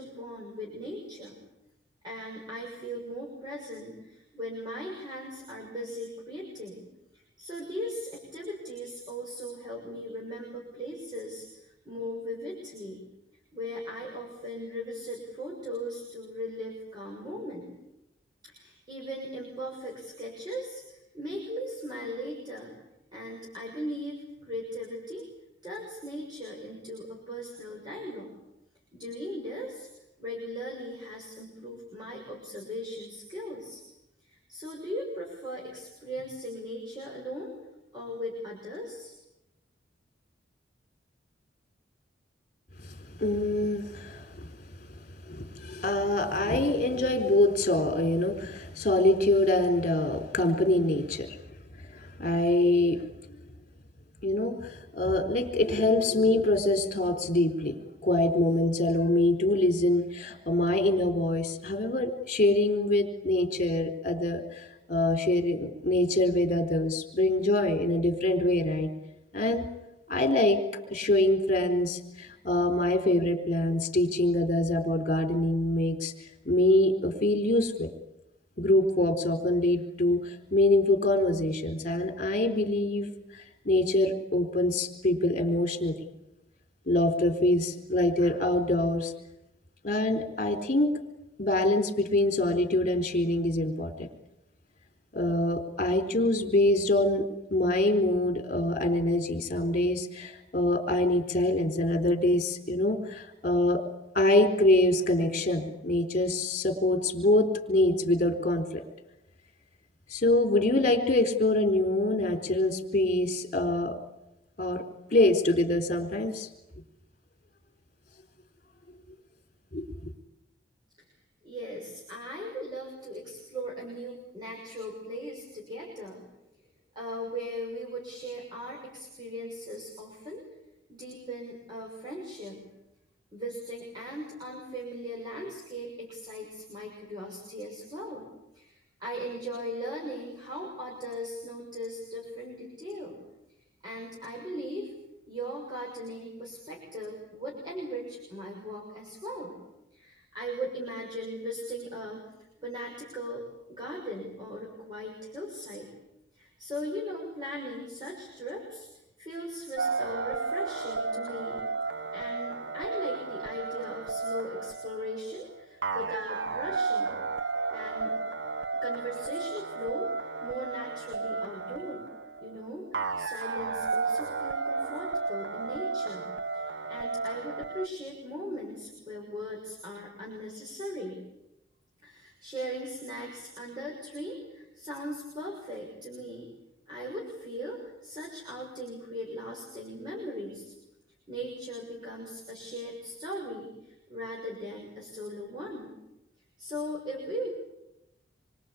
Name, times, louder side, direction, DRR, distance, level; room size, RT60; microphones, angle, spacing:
voice 1, 0.0-1.4 2.0-6.9 7.1-11.4 11.8-13.0 13.5-17.7 18.4-22.8 23.1-25.3 25.6-28.3 28.9-29.9 30.2-33.8 34.2-37.6 37.9-39.1 121.4-126.3 126.9-130.4 130.9-132.6 133.3-138.2 138.5-143.2 143.8-144.9 145.3-149.6 149.9-152.2 152.6-153.4 153.7-155.9 156.3-158.9 159.2-161.6 162.1-167.2 167.7-168.1 168.8-170.1 170.4-172.1 172.4-176.3 176.5-181.2 182.0-186.5 186.9-190.7 191.3-195.9 196.6-197.5, equal, 20° right, -2 dB, 6.6 m, -38 dB
voice 2, 42.8-44.5 45.3-51.4 51.9-53.0 54.2-57.8 58.0-68.9 69.3-69.7 70.1-70.6 70.9-77.9 78.6-83.1 83.3-85.9 86.9-89.1 89.8-90.9 91.4-94.1 95.1-97.2 97.5-103.8 104.1-108.8 110.1-114.0 114.6-114.8 115.1-116.5 119.7-120.1, left 1 dB, 40° left, 6 dB, 4.3 m, -25 dB
sound 1, 159.8-177.9, right 4 dB, 70° right, 1.0 m, -33 dB
27.0 x 25.0 x 8.7 m, 0.90 s
head